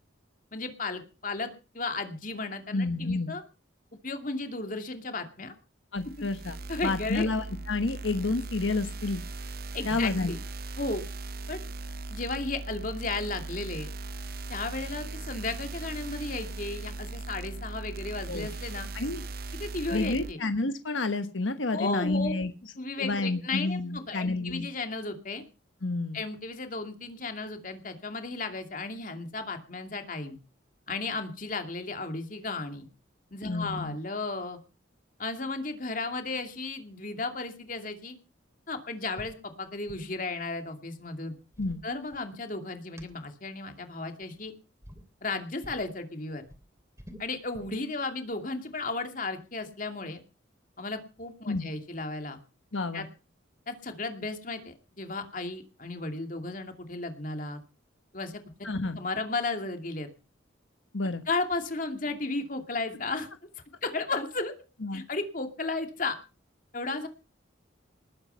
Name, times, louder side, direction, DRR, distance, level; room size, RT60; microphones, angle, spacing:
voice 1, 0.5-3.4 4.0-5.5 6.2-6.3 6.7-7.3 9.7-10.4 10.8-11.0 11.5-11.6 12.1-13.9 14.5-18.9 19.6-20.4 21.7-22.3 22.8-25.4 26.1-30.4 30.9-32.9 33.3-34.6 35.2-38.2 38.7-41.3 41.8-44.5 45.2-46.4 47.2-50.2 50.8-52.4 52.9-53.0 53.7-57.6 58.1-58.7 59.0-60.1 61.3-63.3 63.8-64.5 64.9-66.2 66.7-67.1, left 3 dB, 45° left, 6 dB, 2.5 m, -34 dB
voice 2, 2.7-3.3 5.9-6.6 6.8-9.2 9.9-10.3 18.3-18.5 18.9-19.2 19.9-22.5 23.0-24.7 25.8-26.2 33.5-34.0 41.6-41.8 51.5-51.7 52.7-53.1 58.6-59.0 60.9-61.2 64.8-65.0, left 3 dB, 75° left, 8 dB, 1.2 m, -30 dB
sound 1, 6.0-20.3, right 2 dB, 50° right, 0.8 m, -39 dB
sound 2, 39.1-39.4 39.7-40.2 41.3-42.5 43.0-43.1 44.1-44.5 44.8-45.1 45.6-45.9 46.3-47.8, equal, 15° right, 3.1 m, -48 dB
20.0 x 9.3 x 5.7 m, 0.33 s
head